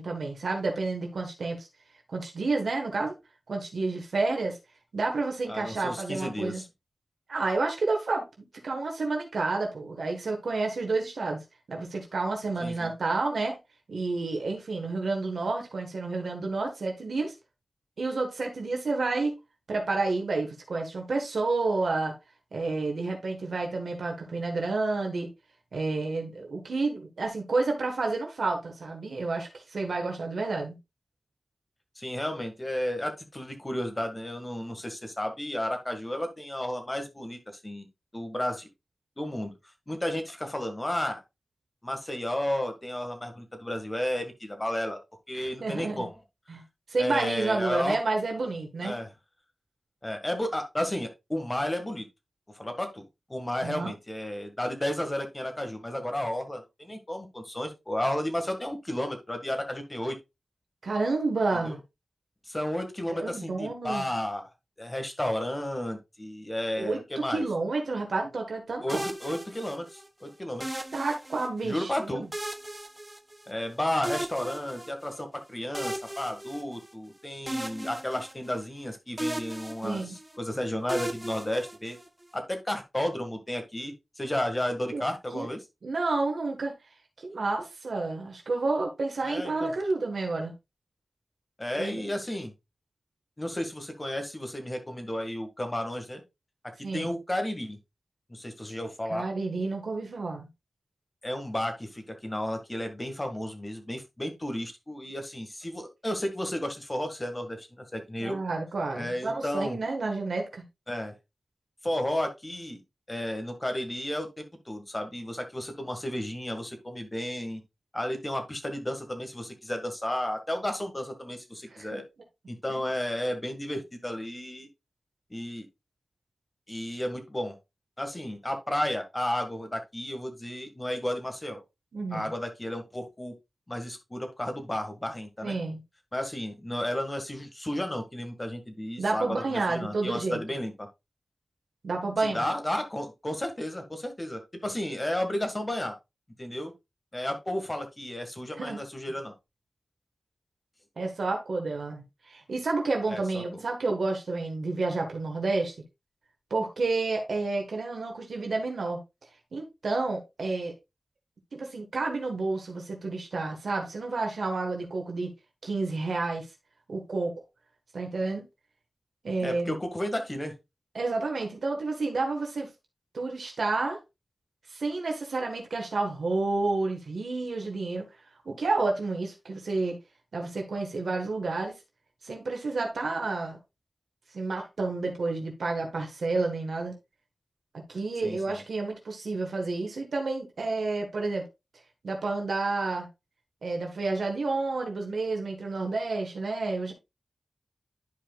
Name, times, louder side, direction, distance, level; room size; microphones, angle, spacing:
voice 1, 0.0-1.7 2.1-3.2 3.5-4.6 4.9-6.6 7.3-8.2 8.6-11.4 11.7-13.6 13.9-17.3 18.0-19.4 19.7-22.1 22.5-25.3 25.7-30.8 45.3-46.1 46.5-46.6 46.9-48.9 53.6-53.9 60.8-61.8 63.2-64.1 66.8-69.0 70.9-72.3 79.8-80.1 84.9-85.0 85.3-85.5 85.8-86.7 87.2-90.5 91.8-92.0 96.8-97.1 99.1-100.5 108.2-110.6 121.7-122.0 122.7-122.8 131.9-132.3 135.4-135.8 139.0-140.4 141.8-142.4 148.6-148.8 151.0-155.7 156.5-159.0 159.5-160.7 161.5-165.3 165.6-166.5 166.9-167.3 167.9-168.4 169.2-169.7 170.9-172.7 173.1-174.0 174.7-178.0 178.4-180.0 180.3-181.7 182.2-183.6 184.3-186.9 187.9-191.4 192.0-193.1 193.6-196.9, right 3 dB, 90° right, 1.5 m, -30 dB
voice 2, 5.5-6.7 12.6-12.9 32.0-37.9 38.1-38.7 39.2-39.5 39.9-41.2 41.8-45.0 45.3-46.1 47.0-48.0 48.8-49.1 50.0-52.1 52.5-60.2 61.5-61.8 62.5-64.4 64.8-67.4 68.8-70.8 71.6-72.3 73.5-82.0 82.3-85.6 89.2-89.7 91.6-92.5 93.4-96.2 96.9-97.8 98.3-99.3 101.2-108.4 108.9-109.8 110.9-111.1 111.8-112.8 113.1-117.6 117.9-122.0 122.5-124.7 125.3-125.7 126.7-127.6 128.0-131.6 132.1-133.3 133.7-135.6 136.1-140.9 142.2-145.9 146.4-146.7 147.1-149.3 153.1-153.6 169.4-170.5 188.2-188.6, left 1 dB, 25° left, 1.8 m, -33 dB
sound 1, 68.9-70.1 70.6-71.7 72.3-73.7 74.0-75.2 75.7-77.1 77.5-78.9 79.2-80.4 80.9-82.3, right 1 dB, 15° right, 1.0 m, -37 dB
11.0 x 4.9 x 2.4 m
wide cardioid pair, 70°, 0 cm